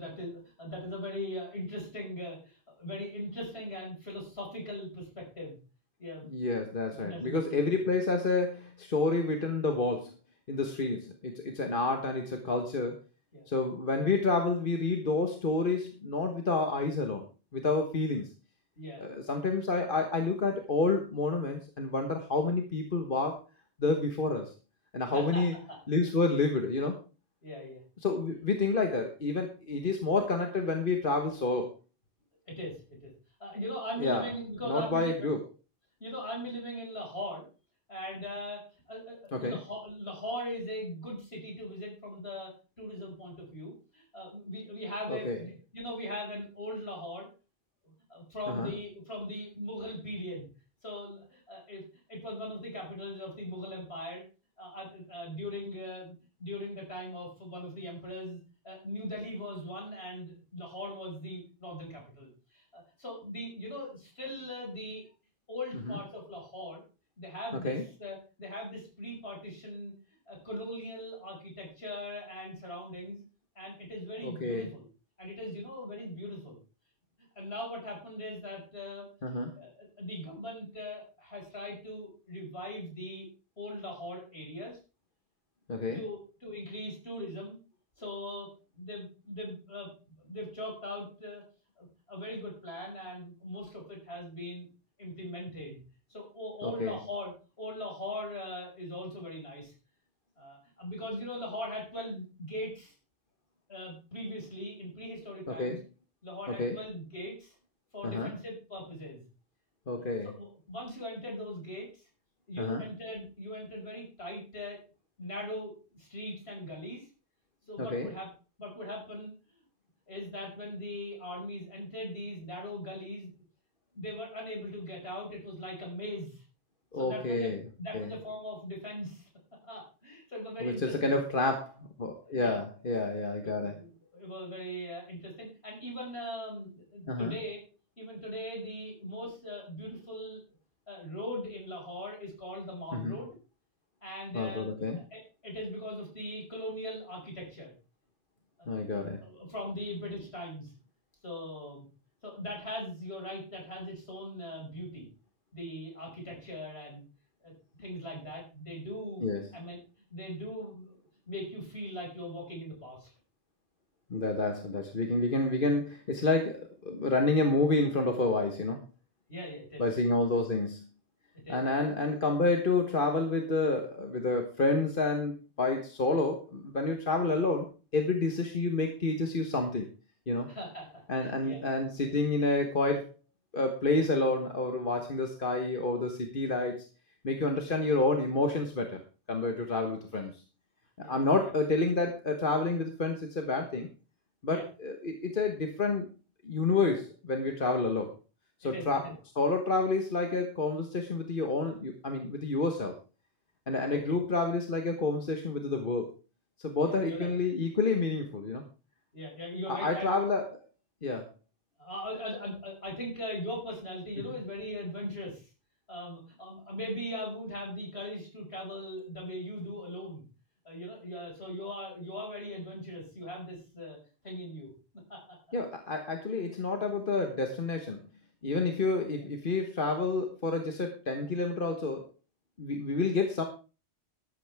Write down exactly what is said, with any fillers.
That is uh, that is a very uh, interesting, uh, very interesting and philosophical perspective. Yeah, Yes, that's right. Because definitely. every place has a story written in the walls, in the streets. It's it's an art and it's a culture. Yeah, So when we travel, we read those stories not with our eyes alone, with our feelings. yeah, Uh, sometimes I, I, I look at old monuments and wonder how many people walked there before us and how many lives were lived, you know. yeah, yeah. So we, we think like that. Even it is more connected when we travel solo. It is. It is. Uh, you know, I'm Yeah, believing because not I'm by a believing. group. You know, I'm living in Lahore, and uh, uh, uh, Okay. Lahore, Lahore is a good city to visit from the tourism point of view. Uh, we we have a Okay. you know we have an old Lahore uh, from Uh-huh. the from the Mughal period. So uh, if it was one of the capitals of the Mughal Empire uh, uh, uh, during uh, during the time of one of the emperors. Uh, New Delhi was one, and Lahore was the northern capital. Uh, so the you know still uh, the old Mm-hmm. parts of Lahore, they have this Okay. uh, they have this pre-partition uh, colonial architecture and surroundings, and it is very Okay. beautiful, and it is you know very beautiful. And now what happened is that uh, Uh-huh. uh, the government uh, has tried to revive the old Lahore areas Okay. to to increase tourism. So they've they've uh, they've chalked out uh, a very good plan, and most of it has been implemented. So o- old Okay. Lahore, old Lahore uh, is also very nice uh, because you know Lahore had twelve gates uh, previously in prehistoric times. Okay. Lahore had Okay. twelve gates for Uh-huh. defensive purposes. So Okay. once you entered those gates, you Uh-huh. entered you entered very tight, uh, narrow streets and gullies. So what would Okay. happen? What would happen is that when the armies entered these narrow gullies, they were unable to get out. It was like a maze. So that was a Okay. that was a Okay. form of defense. So it was very Which is a kind interesting. of trap. Oh, Yeah, yeah. Yeah. Yeah. I got it. it was very uh, interesting. And even um, Uh-huh. today, even today, the most uh, beautiful uh, road in Lahore is called the Mall Mm-hmm. Road, and All uh, road. Okay. it, it is because of the colonial architecture uh, I got it. uh, from the British times. So, so that has, you're right, that has its own uh, beauty, the architecture and uh, things like that. They do, Yes. I mean, they do make you feel like you're walking in the past. That that's that's we can we can we can. It's like uh, running a movie in front of our eyes, you know, Yeah, yeah, it by is. seeing all those things. It and is. and and compared to travel with the with the friends and by solo, when you travel alone, every decision you make teaches you something, you know. and Yeah, and and sitting in a quiet uh, place alone or watching the sky or the city lights make you understand your own emotions better compared to travel with friends. yeah, I'm yeah, not uh, telling that uh, traveling with friends it's a bad thing, but yeah. uh, it, it's a different universe when we travel alone. It So is. It is. tra- solo travel is like a conversation with your own, you, I mean, with yourself, and and a It is. group travel is like a conversation with the world. So both Yeah, are you're right. equally equally meaningful. You know, Yeah, yeah, you're I, right. I And travel. Uh, yeah. uh, I, I, I think uh, your personality, you know, is Mhm. very adventurous. Um, um, maybe I won't have the courage to travel the way you do alone. Uh, you know, yeah, so you are you are very adventurous. You have this uh, thing in you. Yeah, I, I- actually, it's not about the destination. Even if you if, if you travel for a, just a ten kilometer also, we, we will get some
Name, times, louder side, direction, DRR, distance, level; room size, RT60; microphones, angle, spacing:
voice 1, 0.0-5.6 6.0-6.3 6.9-7.4 7.8-7.9 13.3-13.5 18.8-19.1 25.1-25.8 27.4-27.8 32.5-33.1 33.4-35.1 36.0-37.4 37.9-42.5 42.8-47.3 47.8-50.5 50.8-51.8 52.1-54.2 54.6-56.1 56.4-58.4 58.6-65.0 65.5-66.8 67.2-69.9 70.3-73.2 73.6-74.9 75.2-76.6 77.4-79.1 79.5-83.3 83.6-84.8 85.9-87.6 88.0-88.5 88.7-91.4 91.8-94.7 95.0-95.8 96.1-99.7 100.4-102.9 103.7-105.8 106.2-107.5 107.9-109.2 110.4-111.9 112.5-114.8 115.2-117.1 117.7-118.3 118.6-119.3 120.1-123.3 123.9-126.3 127.0-127.5 127.8-129.3 129.6-131.2 132.3-132.6 133.4-137.6 138.0-140.4 140.9-143.3 144.0-144.7 144.9-147.7 148.6-150.7 151.2-151.9 152.2-155.1 155.5-157.0 157.4-157.5 157.8-159.2 159.5-159.8 160.1-161.0 161.3-163.1 169.3-169.8 171.4-171.6 180.5-181.6 182.0-182.1 191.0-191.5 194.5-194.6 198.7-199.1 203.9-204.1 206.8-207.3 209.1-210.1 211.8-215.5 215.9-220.2 220.6-224.0 224.2-224.7 225.1-225.2, left 1 dB, 65° left, -1 dB, 6.0 m, -40 dB
voice 2, 6.2-10.1 10.5-13.0 13.5-17.3 17.5-18.3 19.0-23.4 23.8-24.5 24.9-25.5 25.9-27.0 28.0-31.7 34.0-34.2 34.6-35.4 39.3-39.6 45.1-45.4 48.5-48.7 65.9-66.0 67.6-67.8 74.2-74.7 79.2-79.6 85.7-86.0 96.6-97.0 105.5-105.8 106.5-106.8 108.0-108.3 109.9-110.3 112.6-112.8 117.8-118.1 126.9-127.6 127.9-128.1 130.6-133.8 137.1-137.4 142.9-143.2 144.3-145.0 148.7-149.2 159.2-159.5 164.1-168.8 169.8-170.9 171.5-179.9 180.3-180.5 181.1-183.1 183.5-186.9 187.2-189.0 189.3-190.4 191.0-193.9 194.4-196.1 196.4-198.1 198.6-199.0 199.4-202.9 203.7-206.1 206.6-208.6 209.7-210.5 211.0-211.3 225.5-228.0 228.4-232.0 232.6-233.4, left 3 dB, 50° left, 4 dB, 1.5 m, -29 dB
13.5 x 12.5 x 3.5 m, 0.33 s
omnidirectional pair, 1.1 m